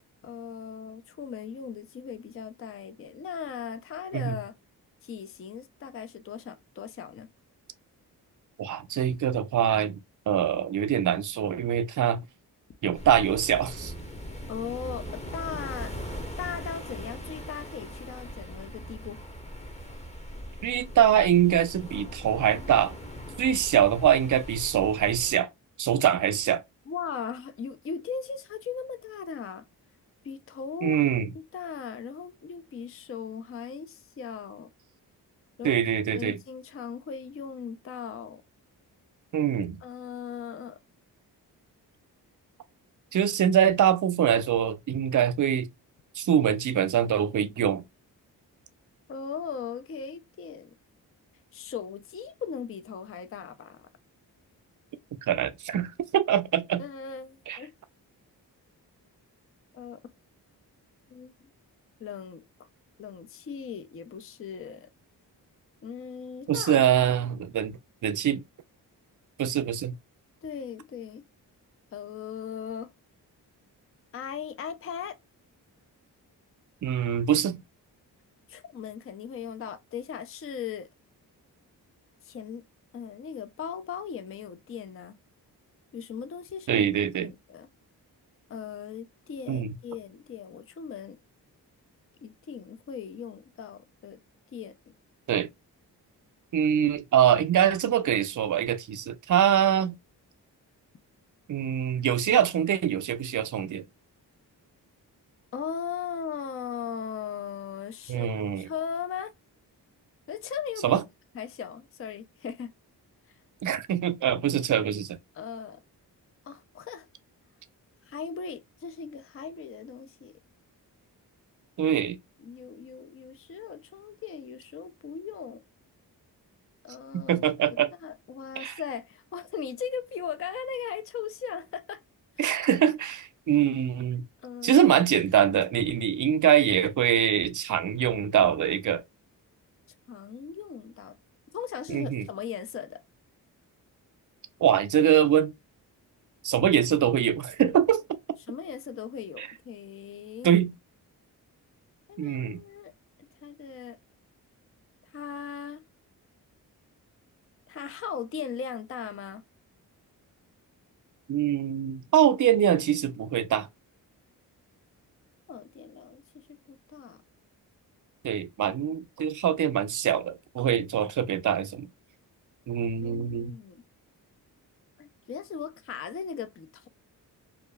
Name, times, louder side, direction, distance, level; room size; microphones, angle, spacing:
voice 1, 0.2-4.5 5.0-7.3 14.5-15.0 15.3-15.9 16.4-19.2 26.9-29.6 30.2-31.0 31.5-34.7 35.6-35.8 36.1-38.4 39.8-40.8 49.1-50.7 51.5-53.9 56.8-57.7 59.7-60.0 61.1-61.3 62.0-62.4 63.0-64.9 65.8-66.8 70.4-71.2 71.9-72.9 74.1-75.2 78.5-80.9 82.2-82.6 82.9-85.1 85.9-86.9 87.2-87.7 88.5-91.2 92.2-94.2 94.5-94.7 105.5-108.3 108.6-109.3 110.3-111.0 111.3-112.7 115.4-115.8 116.5-117.1 118.1-120.3 122.4-125.6 126.8-127.4 127.7-132.0 132.4-132.5 134.4-134.8 140.1-141.1 141.5-143.0 148.5-150.6 152.1-152.9 153.4-154.0 155.1-155.8 157.7-159.4 165.5-167.2 173.0-173.8 175.0-176.9, left 7 dB, 35° left, 0.4 m, -38 dB
voice 2, 8.6-10.0 10.3-12.2 12.8-13.9 20.6-22.9 23.4-25.5 25.8-26.6 30.8-31.3 35.6-36.4 39.3-39.8 43.1-45.7 46.2-47.8 55.3-56.8 57.5-57.6 66.5-67.8 68.0-68.4 69.4-70.0 76.8-77.6 86.7-87.3 89.5-89.7 95.3-95.5 96.5-100.0 101.5-103.8 108.1-108.7 110.8-111.0 113.6-115.2 121.8-122.2 127.1-127.9 128.6-128.7 132.4-134.2 134.6-139.0 141.9-142.2 144.6-145.5 146.4-148.2 149.4-149.5 150.4-150.7 152.2-152.6 161.3-163.7 168.2-171.9 172.7-173.5, right 9 dB, 45° right, 0.5 m, -24 dB
sound 1, 12.9-25.3, equal, 15° left, 0.8 m, -40 dB
2.8 x 2.2 x 2.2 m
supercardioid pair, 45°, 43 cm